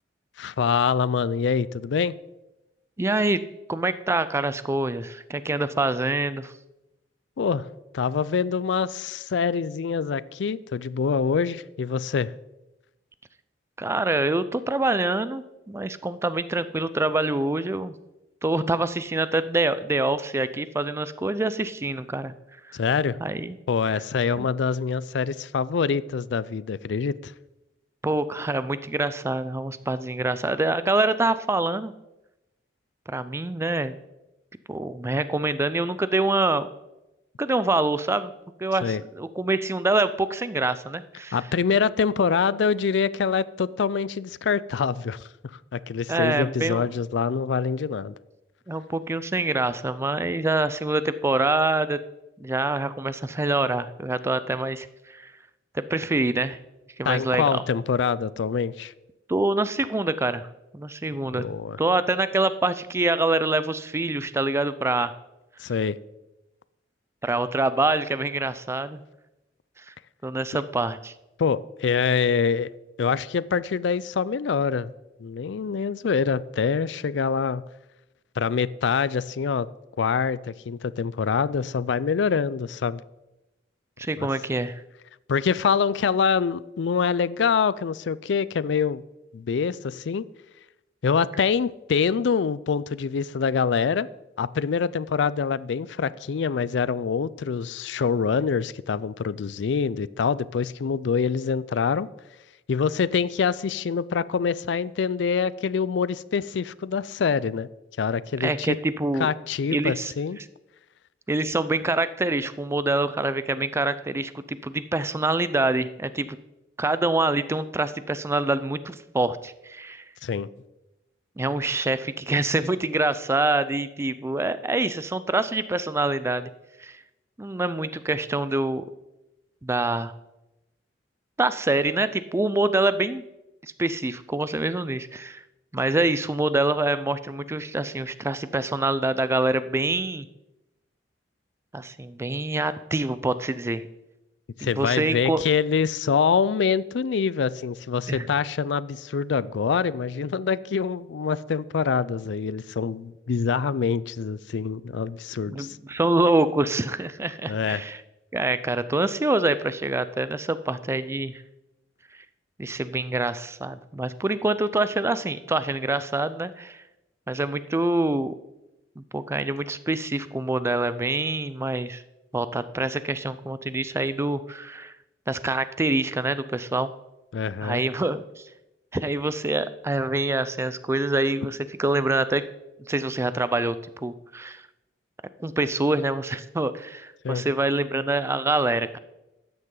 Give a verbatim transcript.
Fala, mano. E aí, tudo bem? E aí, como é que tá, cara, as coisas? O que é que anda fazendo? Pô, tava vendo umas sériezinhas aqui, tô de boa hoje. E você? Cara, eu tô trabalhando, mas como tá bem tranquilo o trabalho hoje, eu tô, tava assistindo até The, The Office aqui, fazendo as coisas e assistindo, cara. Sério? Aí, Pô, essa aí é uma das minhas séries favoritas da vida, acredita? pô, cara, muito engraçado, umas partes engraçadas. A galera tava falando pra mim, né? Tipo, me recomendando e eu nunca dei uma, nunca dei um valor, sabe? Porque eu acho, Sei. o comecinho dela é um pouco sem graça, né? A primeira temporada eu diria que ela é totalmente descartável. Aqueles seis É, bem, episódios lá não valem de nada. É um pouquinho sem graça, mas a segunda temporada já, já começa a melhorar. Eu já tô até mais, até preferi, né? Acho que é Tá mais em qual legal. temporada atualmente? Tô na segunda, cara. Tô na segunda. Boa. Tô até naquela parte que a galera leva os filhos, tá ligado? Pra, Sei. pra o trabalho, que é bem engraçado. Tô nessa parte. Pô, é, eu acho que a partir daí só melhora. Nem, nem a zoeira. Até chegar lá pra metade, assim, ó, quarta, quinta temporada, só vai melhorando, sabe? Não sei como é Mas... que é. Porque falam que ela não é legal, que não sei o quê, que é meio besta, assim. Eu até entendo o ponto de vista da galera. A primeira temporada ela é bem fraquinha, mas eram outros showrunners que estavam produzindo e tal. Depois que mudou e eles entraram. E você tem que ir assistindo para começar a entender aquele humor específico da série, né? Que a hora que ele É que é te tipo. cativa Eles, assim. eles são bem característicos. O modelo, o cara vê que é bem característico, tipo de personalidade. É tipo, cada um ali tem um traço de personalidade muito forte. Sim, É um chefe que quer ser muito engraçado e tipo, é, é isso, são traços de personalidade. Não é muito questão do da da série, né? Tipo, o humor dela é bem específico, como você mesmo disse. Mas é isso, o humor dela é, mostra muito os- assim, os traços de personalidade da galera bem assim, bem ativo, pode-se dizer. E você vai você ver que enco- ele só aumenta o nível, assim. Se você tá achando absurdo agora, imagina daqui um- umas temporadas aí. Eles são bizarramente, assim, absurdos. são loucos. É, É, cara, tô ansioso aí pra chegar até nessa parte aí de de ser bem engraçado. Mas por enquanto eu tô achando assim, tô achando engraçado, né? Mas é muito, um pouco ainda muito específico. O modelo é bem mais voltado para essa questão, como eu te disse aí, do, das características, né, do pessoal. aham. Aí, vo- aí você aí vem assim as coisas, aí você fica lembrando até, não sei se você já trabalhou, tipo, com pessoas, né? Você, você Sim. vai lembrando a a galera, cara.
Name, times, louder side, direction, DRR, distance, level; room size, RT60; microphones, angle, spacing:
voice 1, 0.4-2.1 7.4-7.7 7.9-12.3 22.7-23.2 23.7-27.3 38.8-39.0 41.3-45.3 45.7-48.1 57.1-58.9 61.3-61.8 65.6-66.0 71.4-72.7 73.0-74.9 75.2-77.6 78.4-79.7 80.0-83.0 84.2-84.3 85.3-89.0 89.3-90.2 91.0-94.1 94.4-102.1 102.7-107.7 108.0-108.8 109.2-110.4 120.2-120.5 144.6-155.8 157.5-157.8 177.3-177.8 187.2-187.4, left 6 dB, 80° left, 19 dB, 0.4 m, -25 dB
voice 2, 3.0-3.4 3.7-6.5 13.8-17.9 18.4-22.3 22.7-22.8 23.2-23.6 24.4-24.5 28.0-31.9 33.1-33.9 34.7-36.7 37.4-38.3 38.6-41.4 46.1-46.8 48.7-52.0 52.4-55.3 55.7-56.6 57.0-57.6 59.3-60.5 60.7-61.4 61.8-65.1 67.2-69.0 69.9-70.0 70.2-71.1 84.0-84.8 108.4-109.3 109.7-110.1 111.3-116.4 116.8-120.0 121.4-126.5 126.8-127.0 127.4-128.8 129.6-130.1 131.4-133.2 133.6-135.4 135.7-140.3 141.7-143.8 144.6-145.5 148.1-148.3 155.5-158.0 158.3-161.4 162.6-166.8 167.3-168.3 169.0-172.0 172.3-174.9 175.3-176.9 177.6-178.5 178.9-182.5 182.9-183.8 184.0-184.6 185.4-189.0, right 2 dB, 15° right, 15 dB, 0.4 m, -25 dB
13.0 x 9.4 x 3.8 m, 0.97 s
head